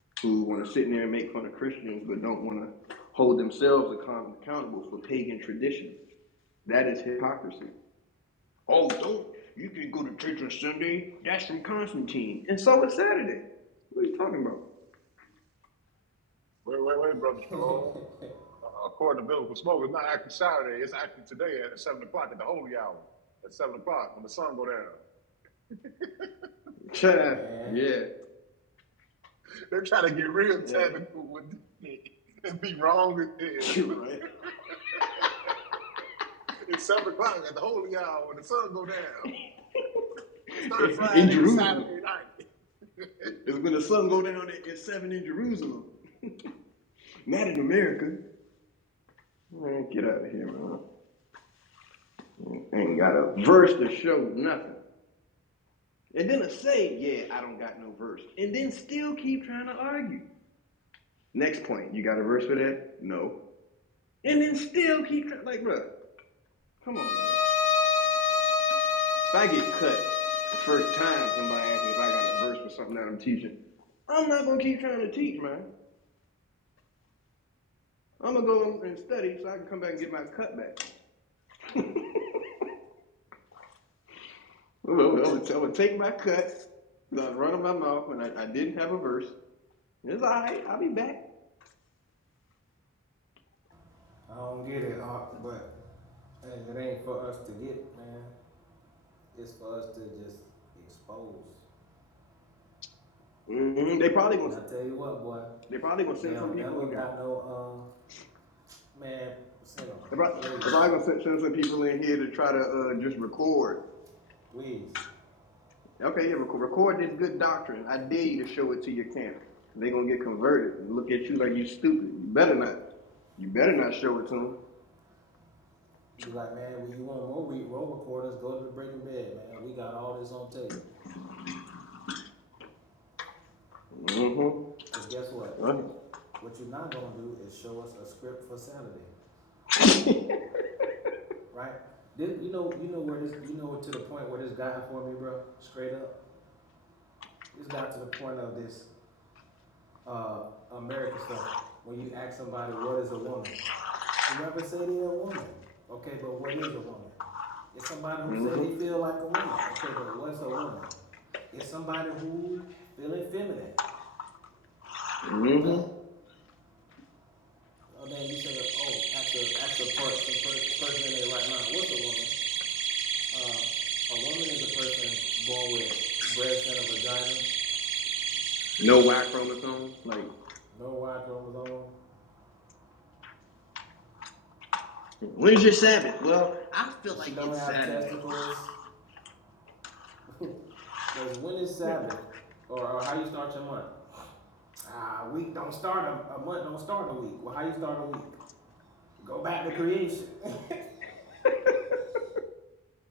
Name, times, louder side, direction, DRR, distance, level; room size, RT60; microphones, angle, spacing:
voice 1, 0.2-5.9 6.7-7.7 8.7-9.2 9.6-13.4 13.9-14.6 26.8-28.1 30.6-30.8 33.6-34.2 34.4-36.3 38.9-40.1 40.5-41.9 43.2-45.8 46.2-46.5 47.0-48.2 49.5-50.8 52.4-54.8 56.1-60.2 61.3-63.3 64.2-65.9 66.9-67.4 69.3-70.0 70.5-73.5 74.1-75.7 78.2-80.9 81.6-82.8 83.6-83.7 84.1-84.4 84.8-86.5 87.1-89.3 90.0-91.2 103.5-104.5 105.7-107.0 108.1-108.2 110.1-113.8 114.9-115.1 116.0-119.4 119.7-122.8 123.4-124.5 126.2-126.3 130.7-130.8 131.1-132.3 133.2-133.3 133.9-134.6 134.9-135.1 135.6-135.9 139.7-141.2 151.2-151.6 152.7-153.0 153.5-154.4 155.3-155.4 157.2-157.9 158.3-158.7 159.3-160.2 160.5-160.7 161.3-161.4 163.8-164.3 164.8-165.8 176.2-176.4 178.8-180.5 183.2-183.3 183.8-183.9 184.2-184.3 184.7-188.7 190.9-191.3 191.8-192.0 201.3-202.4, left 3 dB, 60° left, 10 dB, 0.6 m, -27 dB
voice 2, 16.7-17.9 18.6-23.0 23.5-25.0 26.0-26.3 29.5-32.0 32.4-35.5 36.5-39.3 40.6-42.3 43.0-43.3, right 7 dB, 80° right, 14 dB, 0.4 m, -30 dB
voice 3, 17.5-18.8 26.9-27.8 93.7-103.3 104.4-105.5 106.2-110.1 110.4-110.7 114.2-116.1 119.7-119.8 123.2-123.6 124.9-125.7 125.9-131.8 132.1-132.4 132.6-134.1 135.0-135.7 136.2-139.7 141.5-151.5 151.8-154.0 154.3-163.8 164.3-165.2 165.6-165.8 166.3-178.9 179.9-180.3 180.6-184.7 185.2-185.4 187.1-201.4, right 1 dB, 15° right, -2 dB, 2.2 m, -39 dB
Bowed string instrument, 67.0-72.6, left 6 dB, 35° left, 1.4 m, -27 dB
sound 1, 168.1-179.9, right 8 dB, 55° right, 0.8 m, -31 dB
11.0 x 6.6 x 3.0 m, 0.96 s
head